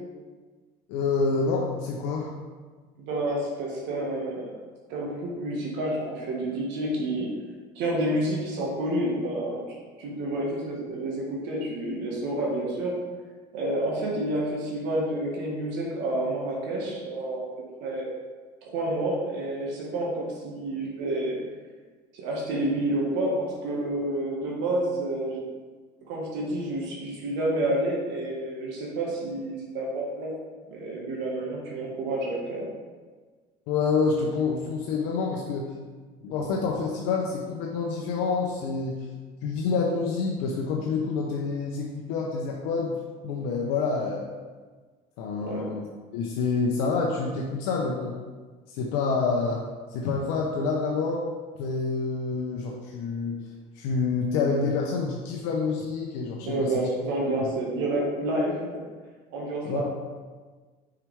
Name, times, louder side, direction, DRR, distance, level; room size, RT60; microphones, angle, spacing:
voice 1, 0.9-2.3 33.7-35.7 36.2-39.0 39.4-43.0 43.2-44.3 45.2-45.8 46.1-48.2 48.7-49.6 49.9-51.3 51.6-53.4 53.8-56.9 57.4-57.5 59.7-59.8, left 4 dB, 75° left, 0 dB, 0.7 m, -27 dB
voice 2, 3.0-4.5 4.9-7.3 7.7-13.0 13.5-17.5 17.8-18.1 18.6-21.4 22.1-25.4 26.1-30.3 30.7-32.6 45.4-45.7 56.5-58.9 59.3-59.8, right 1 dB, 70° right, -2 dB, 1.4 m, -29 dB
6.0 x 4.8 x 3.3 m, 1.4 s
supercardioid pair, 80°, 19 cm